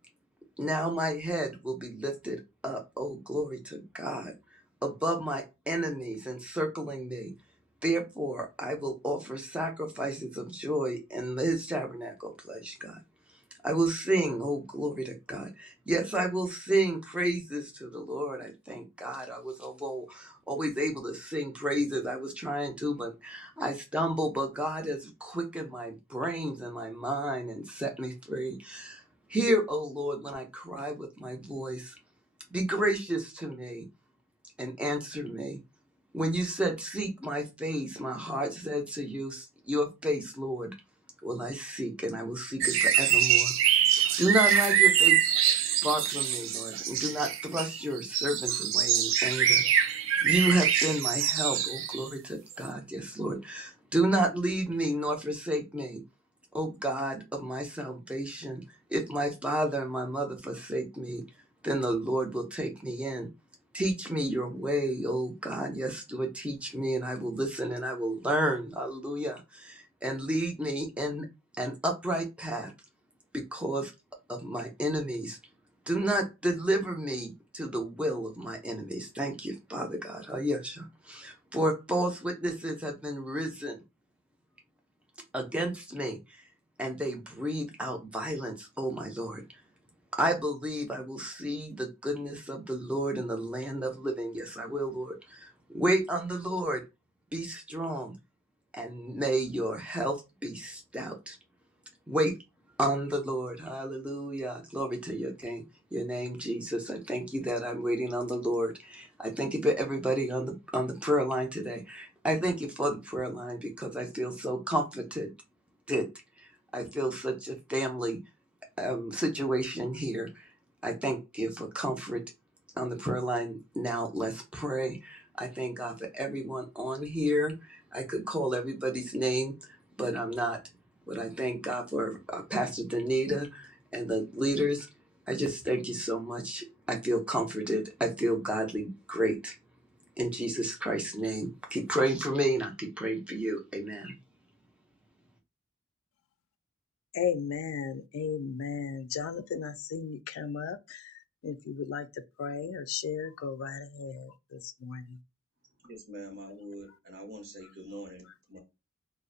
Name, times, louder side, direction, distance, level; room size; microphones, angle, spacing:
voice 1, 0.6-4.3 4.8-7.3 7.8-13.0 13.6-29.0 29.3-31.9 32.5-33.8 34.6-35.6 36.1-40.7 41.2-43.5 44.2-45.3 45.8-49.6 50.2-56.0 56.5-58.6 58.9-61.2 61.6-63.3 63.7-71.3 71.6-72.7 73.3-73.9 74.3-75.4 75.9-83.8 85.3-86.2 86.8-89.4 90.1-96.8 97.3-98.1 98.7-101.4 102.1-102.3 102.8-105.6 105.9-115.3 115.9-116.1 116.4-118.2 118.8-120.4 120.8-122.2 122.8-129.5 130.0-130.6 131.1-134.9 135.3-139.5 140.2-144.2, right 1 dB, 5° right, 0.5 m, -31 dB
sound 1, 42.6-52.1 52.6-52.7, right 9 dB, 75° right, 0.3 m, -24 dB
voice 2, 147.1-151.0 151.4-152.1 152.4-154.3 154.8-155.0, left 7 dB, 90° left, 0.3 m, -34 dB
voice 3, 155.8-158.6, equal, 55° right, 0.8 m, -45 dB
2.4 x 2.0 x 2.5 m
head